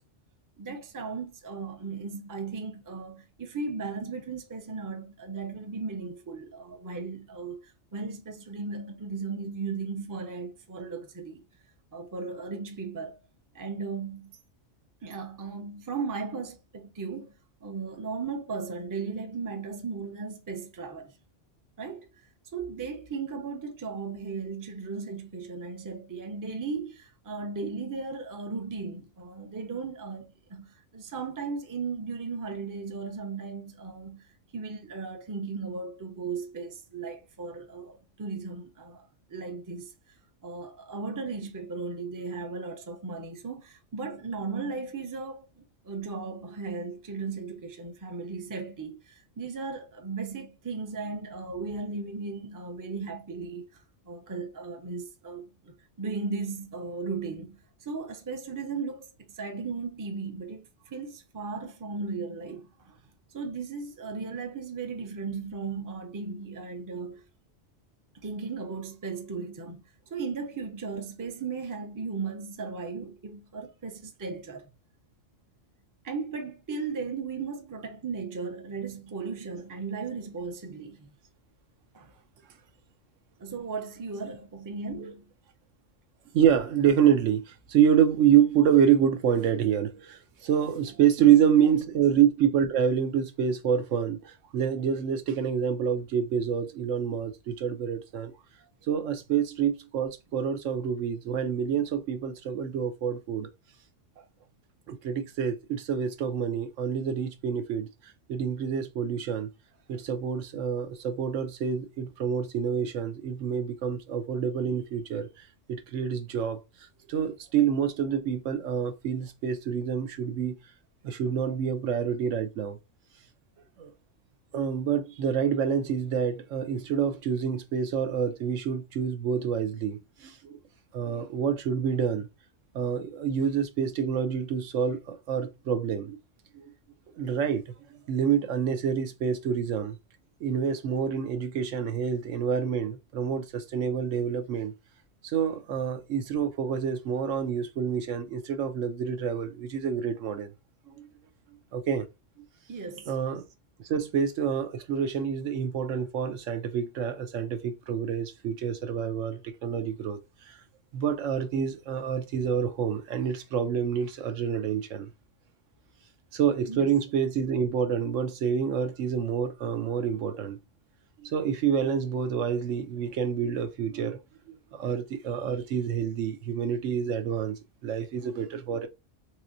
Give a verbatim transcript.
That sounds uh, is I think uh, if we balance between space and earth, uh, that will be meaningful. Uh, while uh, while space tourism, tourism is using fun and for luxury, uh, for uh, rich people, and uh, yeah, um, from my perspective, uh, normal person daily life matters more than space travel, right? So they think about the job, health, children's education, and safety, and daily, uh, daily their uh, routine. Uh, they don't. Uh, sometimes in during holidays or sometimes um, he will uh, thinking about to go space like for uh, tourism uh, like this. Uh, about the rich people only they have a lots of money. So, but normal life is a, a job, health, children's education, family, safety. These are basic things, and uh, we are living in uh, very happily. Uh, cul- uh, means uh, doing this uh, routine. So space tourism looks exciting on T V, but it feels far from real life. So this is uh, real life is very different from uh, T V and uh, thinking about space tourism. So in the future, space may help humans survive if Earth faces danger. And but till then, we must protect nature, reduce pollution, and live responsibly. So, what's your opinion? Yeah, definitely. So you would- you put a very good point at here. So space tourism means uh, rich people traveling to space for fun. Let, just let's take an example of Jeff Bezos, Elon Musk, Richard Branson. So a space trip costs crores of rupees, while millions of people struggle to afford food. Critics say it's a waste of money. Only the rich benefits. It increases pollution. It supports. Uh, supporters say it promotes innovations. It may becomes affordable in future. It creates job. So still, most of the people uh, feel space tourism should be should not be a priority right now. Um, but the right balance is that uh, instead of choosing space or earth, we should choose both wisely. Uh, what should be done? Uh, use the space technology to solve earth problem. Right. Limit unnecessary space tourism. Invest more in education, health, environment. Promote sustainable development. So, uh, ISRO focuses more on useful mission instead of luxury travel, which is a great model. Okay. Yes. Uh, so, space uh, exploration is the important for scientific tra- uh, scientific progress, future survival, technology growth. But Earth is uh, Earth is our home, and its problem needs urgent attention. So exploring Yes. space is important, but saving Earth is more uh, more important. So if we balance both wisely, we can build a future. Earth, uh, Earth is healthy, humanity is advanced, life is better for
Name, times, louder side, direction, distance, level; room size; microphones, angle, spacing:
voice 1, 0.6-11.4 11.9-13.2 13.5-14.4 15.0-17.3 17.6-21.2 21.8-22.1 22.5-40.2 40.4-63.0 63.3-67.3 68.1-69.8 70.1-74.7 76.0-81.1 81.9-82.1 83.4-85.3 91.2-91.4 91.6-91.8 152.7-153.2 166.7-166.9, right 4 dB, 25° right, 0.5 m, -36 dB
voice 2, 86.3-98.3 98.9-103.5 104.9-107.9 108.3-109.5 109.9-115.3 115.7-116.6 117.1-120.6 121.0-122.8 123.8-123.9 124.5-130.6 130.9-132.3 132.7-136.2 136.5-136.7 137.2-137.7 138.1-140.0 140.4-144.7 145.2-150.5 151.7-152.1 153.1-153.4 153.8-160.2 160.5-160.6 160.9-165.1 166.3-170.6 171.2-174.2 174.5-178.9, right 8 dB, 85° right, 1.1 m, -27 dB
3.9 x 3.1 x 2.5 m
omnidirectional pair, 1.3 m